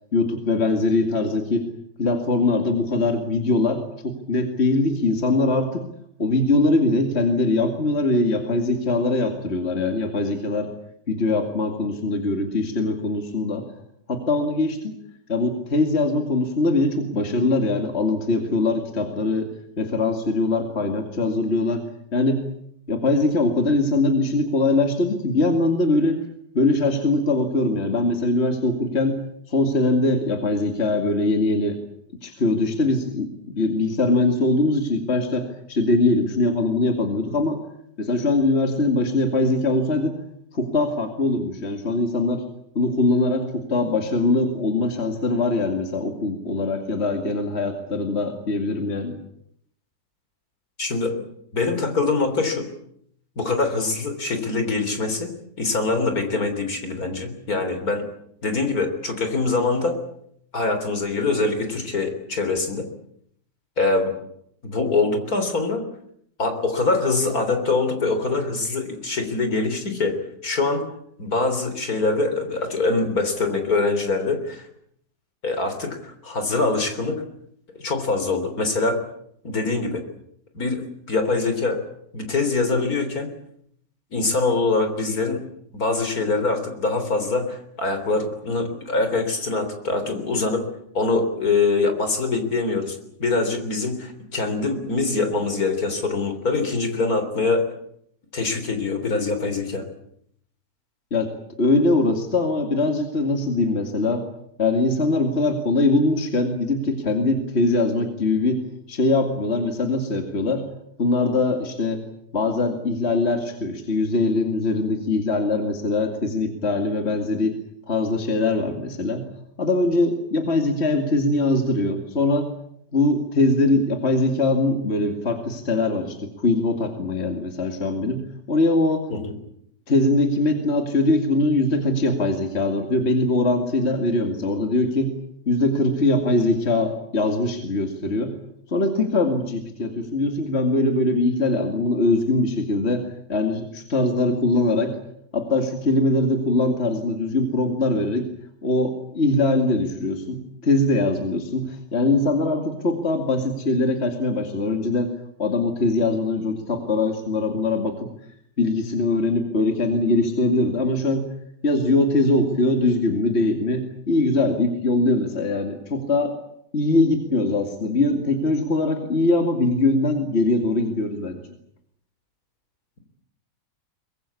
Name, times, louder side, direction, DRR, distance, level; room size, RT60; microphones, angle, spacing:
voice 1, 0.1-1.7 2.0-5.8 6.2-10.7 11.1-13.6 14.1-15.0 15.3-19.5 19.8-21.8 22.1-22.4 22.9-26.2 26.5-29.2 29.5-31.8 32.2-37.6 38.0-40.2 40.5-42.4 42.8-49.2 101.1-101.3 101.6-104.2 104.6-108.6 108.9-110.6 111.0-112.0 112.3-117.6 117.9-119.3 119.6-122.5 122.9-129.1 129.9-135.1 135.5-138.3 138.7-143.0 143.3-145.0 145.3-148.3 148.6-155.1 155.4-158.1 158.6-161.3 161.6-166.4 166.7-171.4, left 2 dB, 35° left, 5 dB, 2.5 m, -22 dB
voice 2, 50.8-51.2 51.5-52.7 53.4-55.3 55.6-58.1 58.4-60.0 60.5-62.9 63.8-64.1 64.6-65.9 66.4-70.9 71.2-74.7 75.4-77.3 77.8-79.0 79.4-80.0 80.5-81.8 82.1-83.3 84.1-85.5 85.7-90.7 90.9-97.7 98.3-99.9 129.1-129.3, left 3 dB, 55° left, 7 dB, 4.0 m, -24 dB
23.5 x 21.5 x 8.5 m, 0.70 s
omnidirectional pair, 1.9 m